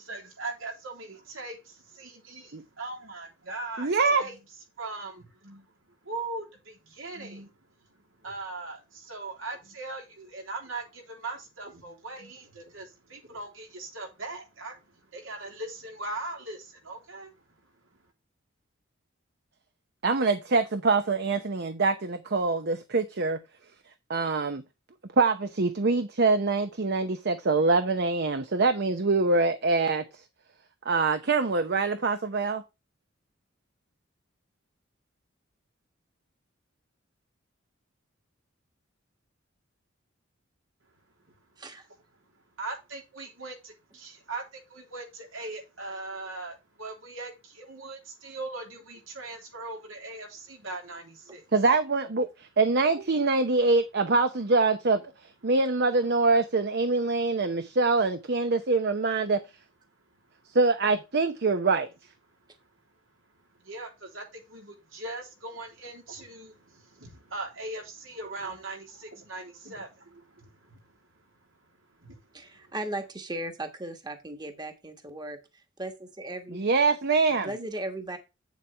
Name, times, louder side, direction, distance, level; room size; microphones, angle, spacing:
voice 1, 0.0-4.4 4.8-5.7 6.0-7.5 7.9-17.4 17.6-17.7 42.6-51.4 52.9-53.0 63.6-70.9 72.0-72.8, right 2 dB, 85° right, 3.3 m, -40 dB
voice 2, 3.8-4.2 20.0-23.4 24.1-24.6 25.2-30.0 30.8-32.6 51.5-55.0 55.4-59.4 60.5-61.9 76.5-77.5, right 3 dB, 55° right, 0.8 m, -24 dB
voice 3, 72.3-75.4 75.8-76.6 77.3-78.2, right 1 dB, 20° right, 1.4 m, -37 dB
8.6 x 7.3 x 3.4 m
head